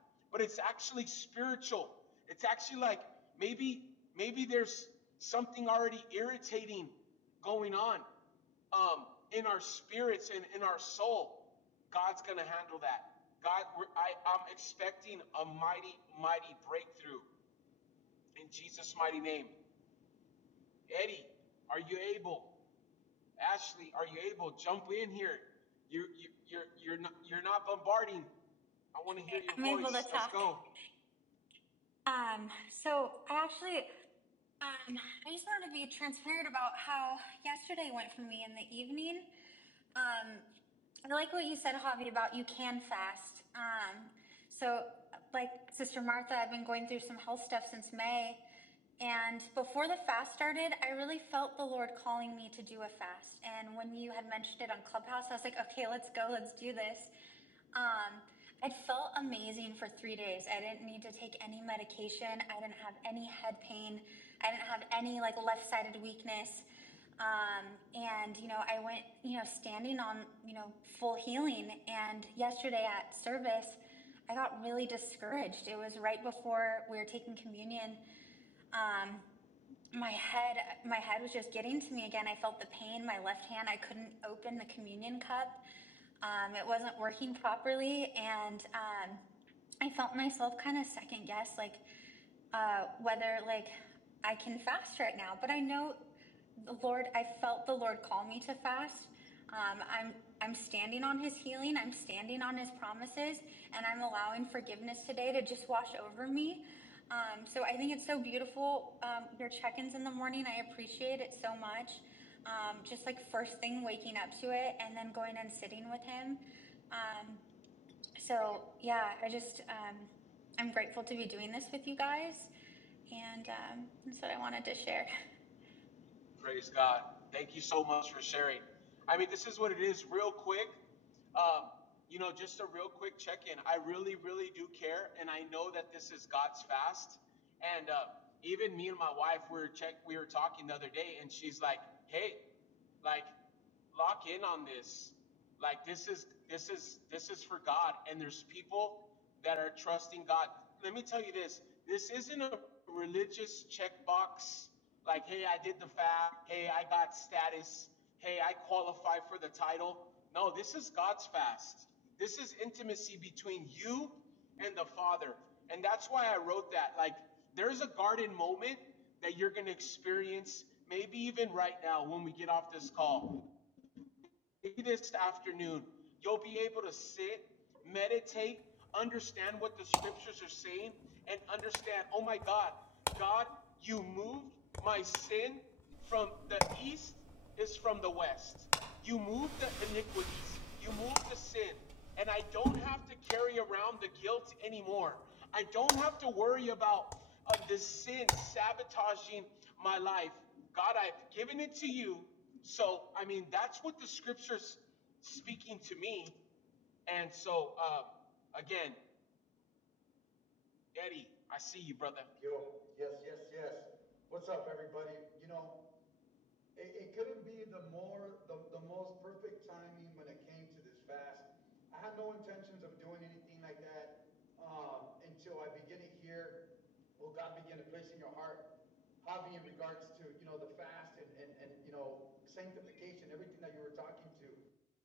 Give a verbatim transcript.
but it's actually spiritual. It's actually like maybe maybe there's something already irritating going on um, in our spirits and in our soul. God's going to handle that. God, we're, I, I'm expecting a mighty, mighty breakthrough in Jesus' mighty name. Eddie, are you able? Ashley, are you able? Jump in here. You, you, you're, you're not, you're not bombarding. I want to hear your I'm voice. Let's talk. go. Um, so I actually, um, I just wanted to be transparent about how yesterday went for me in the evening. Um, I like what you said, Javi, about you can fast. Um, so like Sister Martha, I've been going through some health stuff since May. And before the fast started, I really felt the Lord calling me to do a fast. And when you had mentioned it on Clubhouse, I was like, okay, let's go, let's do this. Um, it felt amazing for three days. I didn't need to take any medication. I didn't have any head pain. I didn't have any like left-sided weakness. Um, and, you know, I went, you know, standing on, you know, full healing. And yesterday at service, I got really discouraged. It was right before we were taking communion. Um, my head, my head was just getting to me again. I felt the pain, my left hand, I couldn't open the communion cup. Um, it wasn't working properly. And, um, I felt myself kind of second guess, like, uh, whether like I can fast right now, but I know the Lord, I felt the Lord call me to fast. Um, I'm, I'm standing on his healing. I'm standing on his promises, and I'm allowing forgiveness today to just wash over me. Um, so I think it's so beautiful. Um, your check-ins in the morning, I appreciate it so much. Um, just like first thing, waking up to it and then going and sitting with him. Um, so yeah, I just, um, I'm grateful to be doing this with you guys. And um, that's what I wanted to share. Praise God. Thank you so much for sharing. I mean, this is what it is real quick. Um, you know, just a real quick check-in. I really, really do care. And I know that this is God's fast. And uh, even me and my wife, we were, check, we were talking the other day, and she's like, hey, like, lock in on this. Like, this is, this is, this is for God. And there's people that are trusting God. Let me tell you this. This isn't a religious checkbox. Like, hey, I did the fast. Hey, I got status. Hey, I qualify for the title. No, this is God's fast. This is intimacy between you and the Father. And that's why I wrote that. Like, there's a garden moment that you're going to experience, maybe even right now when we get off this call. Maybe this afternoon, you'll be able to sit, meditate, understand what the scriptures are saying, and understand, oh my God, God, you moved my sin from the east is from the west. You moved the iniquities. You moved the sin. And I don't have to carry around the guilt anymore. I don't have to worry about uh, this sin sabotaging my life. God, I've given it to you. So, I mean, that's what the scripture's speaking to me. And so, uh, again, Eddie, I see you, brother. Yo, yes, yes, yes. What's up, everybody? You know, it, it couldn't be the more, the, the most perfect timing when it came to this fast. I had no intentions of doing anything like that um, until I began to hear what God began to place in your heart, Javi, in regards to, you know, the fast and, and, and, you know, sanctification, everything that you were talking to.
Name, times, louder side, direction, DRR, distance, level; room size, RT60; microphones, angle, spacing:
voice 1, 0.3-1.9 2.4-3.0 3.4-3.8 4.2-4.8 5.2-6.9 7.4-8.0 8.7-9.0 9.3-11.3 11.9-13.0 13.4-17.2 18.4-19.5 20.9-21.2 21.7-22.4 23.4-25.4 25.9-28.2 28.9-30.5 126.4-127.0 127.3-128.6 129.1-130.7 131.3-131.6 132.1-137.1 137.6-138.1 138.4-141.8 142.1-142.3 143.0-143.2 143.9-145.1 145.6-146.2 146.5-148.9 149.4-150.5 150.8-151.6 151.9-152.6 152.9-154.7 155.1-157.9 158.2-159.9 160.3-161.7 162.2-164.1 164.6-165.3 165.7-167.1 167.6-168.8 169.2-170.6 170.9-173.4 174.0-174.1 174.6-175.8 176.2-177.4 177.9-178.5 178.9-180.9 181.3-182.7 183.2-183.5 183.8-184.5 184.8-185.6 186.1-187.1 187.6-188.5 189.0-191.7 192.2-193.0 193.2-195.2 195.5-197.0 197.5-199.4 199.8-200.3 200.7-202.2 202.7-204.7 205.2-206.3 207.1-208.0 208.5-208.9 211.0-211.2 211.5-212.2, left 8 dB, 60° left, 13 dB, 0.5 m, -38 dB
voice 2, 29.3-30.5 30.8-30.9 32.1-34.0 34.6-40.4 41.0-44.8 45.3-45.5 45.7-57.5 57.7-78.4 78.7-79.2 79.9-89.2 89.8-92.2 92.5-94.0 94.2-96.3 96.6-100.1 100.4-117.4 118.1-120.1 120.6-125.3 125.6-125.8, right 2 dB, 15° right, 10 dB, 0.9 m, -41 dB
sound 1, 178.6-198.4, left 2 dB, 15° left, 0.9 m, -45 dB
sound 2, 185.9-192.7, right 3 dB, 70° right, 2.8 m, -47 dB
voice 3, 212.9-213.8 214.3-215.7 216.8-221.4 221.9-224.1 224.6-226.5 227.2-228.6 229.2-232.2 232.5-234.5, right 1 dB, 85° right, -1 dB, 3.8 m, -50 dB
17.5 x 7.1 x 5.3 m, 0.89 s
cardioid pair, 85°, 13 cm